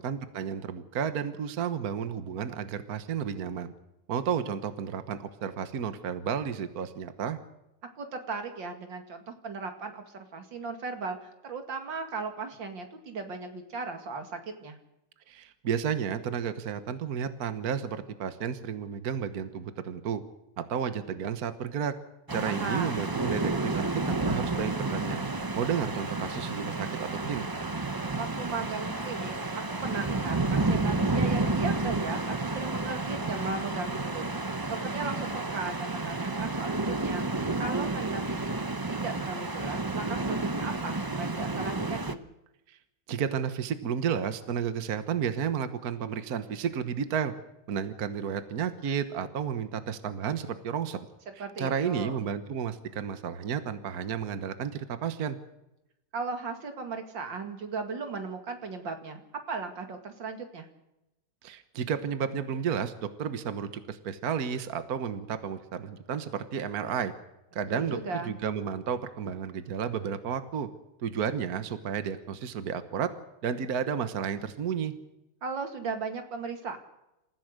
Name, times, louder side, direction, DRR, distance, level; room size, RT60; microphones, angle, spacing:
voice 1, 0.0-3.7 4.1-7.4 15.3-20.2 20.6-21.9 22.3-25.2 25.5-27.4 42.7-42.8 43.1-47.3 47.7-51.0 51.4-55.4 61.4-67.1 67.5-70.7 71.0-73.1 73.4-74.9, right 7 dB, 55° right, 10 dB, 1.6 m, -32 dB
voice 2, 8.0-14.8 22.4-23.1 28.2-42.3 51.4-52.2 56.1-59.2 59.5-60.7 67.7-68.3 75.4-76.8, right 4 dB, 90° right, 6 dB, 2.9 m, -37 dB
sound 1, 22.3-42.2, right 3 dB, 25° right, 0.4 m, -31 dB
27.5 x 15.5 x 6.6 m, 0.91 s
omnidirectional pair, 2.0 m